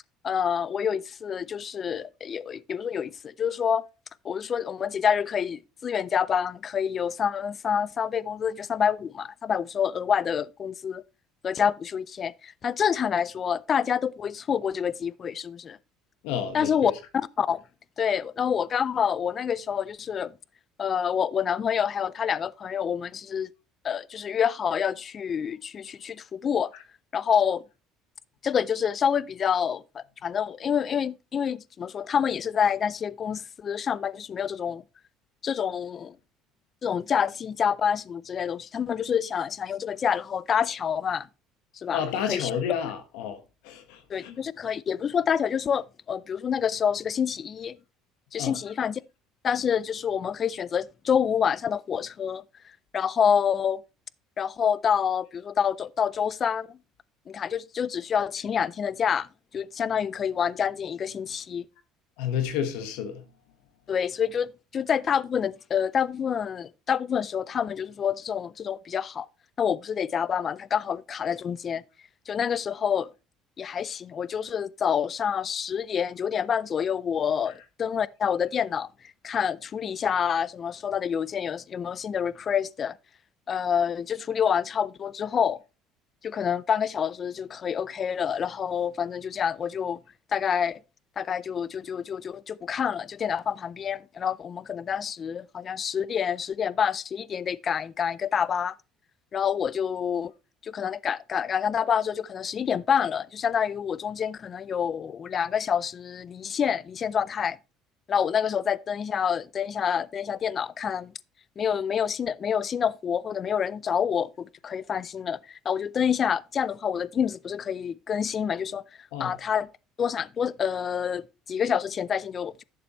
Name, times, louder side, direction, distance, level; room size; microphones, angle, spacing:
voice 1, 0.2-3.8 4.2-11.0 11.4-15.8 16.5-17.6 18.0-20.3 20.8-23.5 23.8-26.7 27.1-27.6 28.4-34.8 35.4-36.1 36.8-41.3 41.8-42.5 44.1-47.8 48.3-49.0 49.4-52.4 52.9-53.8 54.4-56.8 57.3-59.3 59.5-61.6 63.9-69.3 69.6-71.8 72.3-73.1 73.6-78.9 79.2-82.9 83.5-85.6 86.2-90.0 90.3-90.8 91.2-98.7 99.3-100.3 100.6-107.6 108.1-111.1 111.6-118.8 119.2-119.7 120.0-122.6, left 7 dB, 35° left, 0.4 m, -27 dB
voice 2, 16.2-16.9 26.7-26.8 41.9-43.4 43.6-44.3 48.4-48.6 62.2-63.2 119.1-119.4, left 8 dB, 85° left, 1.3 m, -30 dB
11.0 x 6.9 x 3.0 m
cardioid pair, 110°, 0 cm